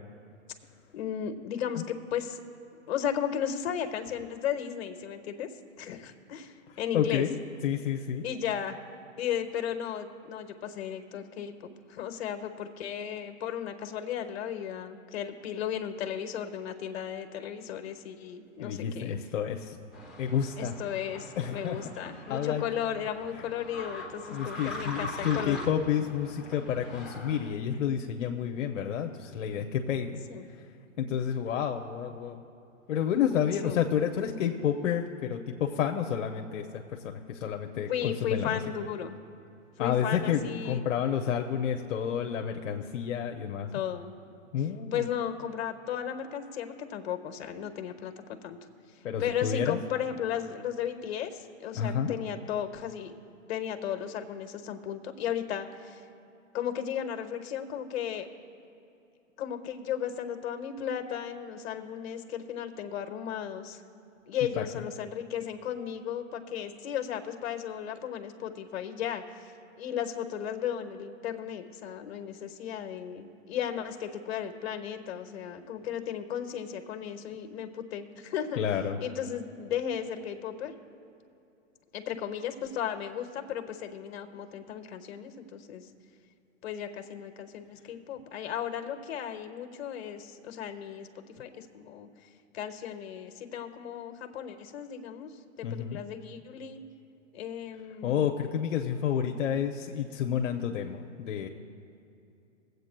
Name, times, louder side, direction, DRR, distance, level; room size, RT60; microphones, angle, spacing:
voice 1, 0.9-2.4 2.9-5.5 5.8-7.2 8.2-8.8 9.2-19.2 20.6-25.6 30.3-30.5 33.6-33.9 37.9-39.2 39.8-40.8 43.7-44.1 44.9-48.6 49.2-53.1 53.5-56.0 56.5-58.3 59.4-63.8 64.3-69.5 69.8-78.6 79.0-80.7 81.9-85.8 86.6-91.1 91.4-92.1 92.5-95.3 95.6-96.8 97.3-98.3, left 9 dB, 50° left, 6 dB, 1.0 m, -35 dB
voice 2, 6.9-7.4 7.6-8.3 18.6-19.8 20.2-20.7 21.4-21.8 22.3-22.6 24.3-30.2 31.0-32.4 32.9-38.6 39.8-43.7 44.5-45.0 49.0-49.8 51.7-52.1 64.6-64.8 78.6-79.0 95.6-96.0 98.0-101.5, left 8 dB, 70° left, 3 dB, 0.7 m, -30 dB
sound 1, 19.9-27.5, left 1 dB, ahead, 0.8 m, -42 dB
23.5 x 7.9 x 2.2 m, 2.7 s
hypercardioid pair, 145°, 39 cm